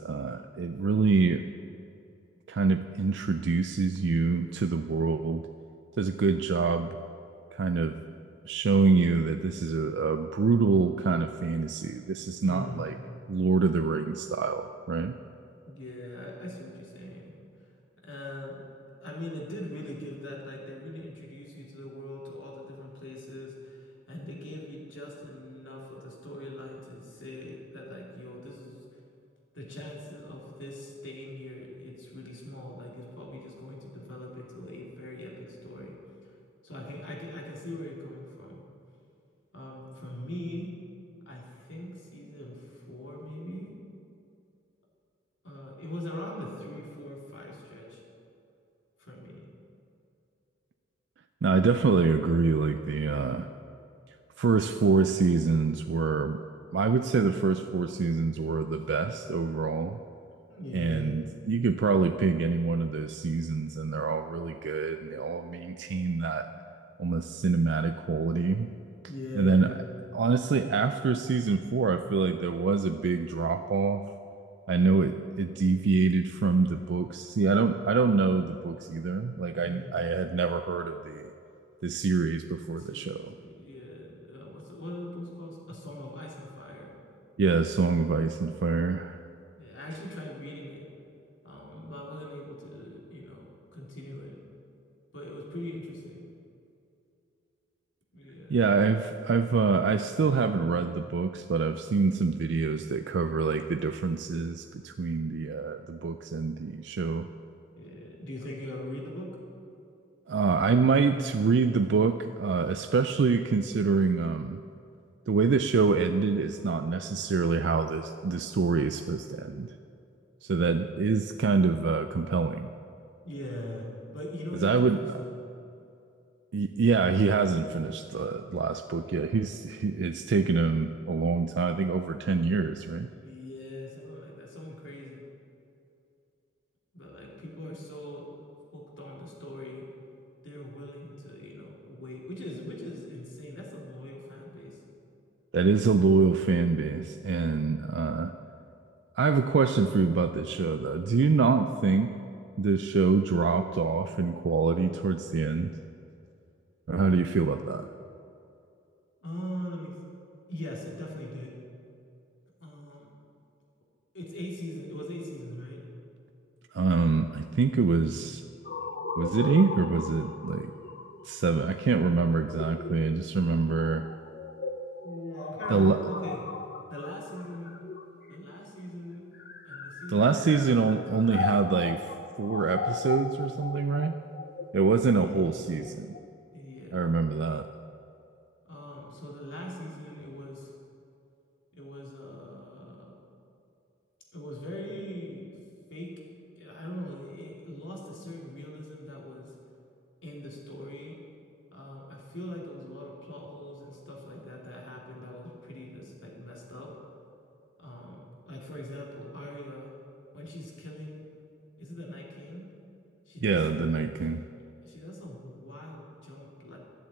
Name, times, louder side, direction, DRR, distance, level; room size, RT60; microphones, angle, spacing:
voice 1, 0.0-1.4 2.5-5.4 6.0-7.0 7.5-8.0 8.5-12.9 13.3-15.2 51.4-53.5 54.4-56.4 56.7-60.0 60.7-66.5 67.0-68.7 69.3-69.7 70.1-74.0 74.7-81.3 81.8-83.3 87.4-89.2 98.5-107.3 110.3-114.6 115.3-119.7 120.4-122.7 124.6-125.0 126.5-133.1 145.5-148.3 149.2-152.1 152.6-155.7 156.9-157.9 166.7-168.4 169.2-170.7 171.2-174.1 175.7-176.0 180.1-182.1 182.4-184.1 184.7-186.2 186.9-187.7 213.4-214.5, right 4 dB, 65° right, 8 dB, 0.4 m, -26 dB
voice 2, 12.4-12.8 15.6-17.3 18.0-18.6 19.0-29.0 29.5-36.0 36.2-36.3 36.6-38.6 39.5-40.7 41.3-43.7 45.4-48.0 49.0-49.5 60.5-61.2 69.1-69.7 79.6-80.0 82.7-86.9 88.8-88.9 89.5-90.9 91.4-94.4 95.1-96.2 98.1-98.6 107.8-109.3 123.2-123.9 124.1-125.4 129.0-129.3 133.1-135.2 136.9-138.3 138.7-139.9 140.4-144.8 159.2-160.0 160.5-161.5 162.6-163.1 164.1-165.8 175.0-176.4 176.9-177.7 178.3-179.3 179.6-181.0 185.0-185.8 186.5-187.1 188.6-190.7 191.7-193.1 194.3-195.5 195.9-196.1 196.6-199.5 200.2-201.1 201.7-206.9 207.8-209.9 210.3-211.2 211.8-212.6 213.3-214.0 214.8-216.8, left 1 dB, 90° left, -2 dB, 2.8 m, -41 dB
sound 1, 168.7-178.5 179.2-186.2, left 4 dB, 55° left, 0.8 m, -37 dB
12.0 x 7.4 x 8.5 m, 2.6 s
head